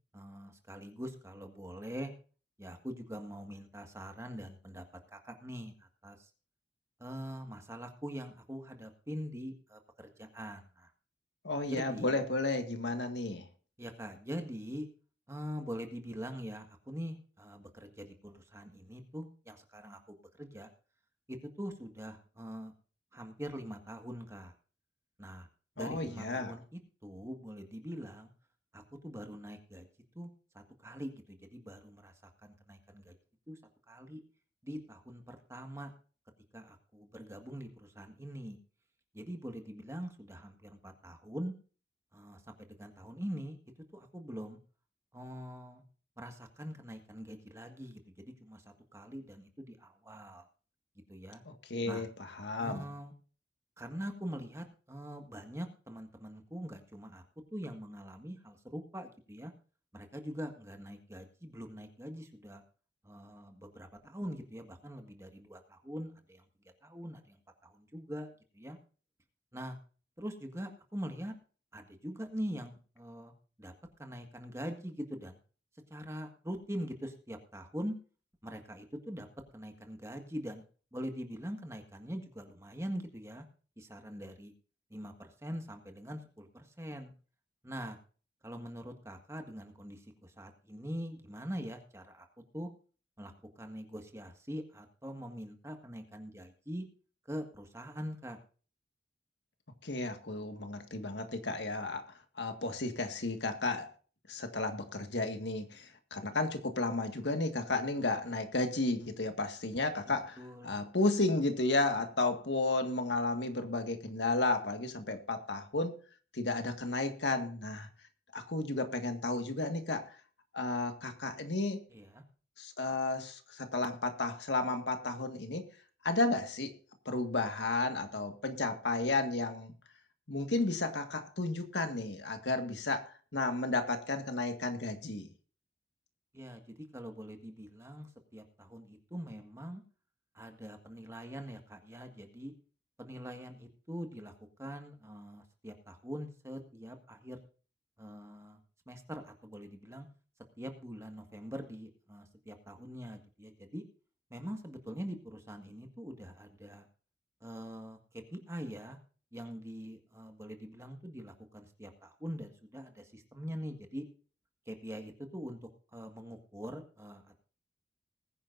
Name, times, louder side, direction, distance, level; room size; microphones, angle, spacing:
voice 1, 0.1-2.1 2.6-4.8 5.1-6.3 7.0-10.9 11.6-12.3 13.8-14.9 15.3-20.7 21.3-22.7 23.1-24.5 25.2-25.5 25.8-28.3 28.7-29.9 30.1-33.1 33.5-33.6 33.9-34.2 34.6-35.9 36.5-38.6 39.1-41.5 42.1-43.6 43.9-44.6 45.1-45.8 46.2-50.5 51.1-51.4 51.8-52.1 52.6-53.1 53.8-57.2 57.5-59.5 59.9-62.6 63.0-66.4 66.8-67.4 67.6-68.8 69.5-69.8 70.2-71.3 71.7-73.3 73.6-73.7 74.0-75.4 75.9-77.9 78.4-79.3 79.5-80.6 80.9-83.4 83.8-84.5 84.9-87.1 87.6-88.0 88.4-92.3 92.5-92.7 93.2-96.8 97.3-98.4 110.0-110.8 121.9-122.2 136.3-139.8 140.3-142.5 143.0-144.3 144.6-147.4 148.0-148.6 148.9-150.1 150.6-153.8 154.3-156.9 157.4-159.0 159.3-164.0 164.6-165.6 165.9-167.4, equal, 15° right, 1.7 m, -43 dB
voice 2, 11.4-13.5 25.8-26.5 51.5-52.1 52.4-52.8 99.8-102.1 102.4-103.9 104.3-115.9 116.3-117.9 118.3-120.1 120.5-121.8 122.6-125.7 126.0-126.7 127.1-129.7 130.3-135.3, left 2 dB, 85° left, 1.8 m, -33 dB
20.0 x 10.0 x 2.6 m
head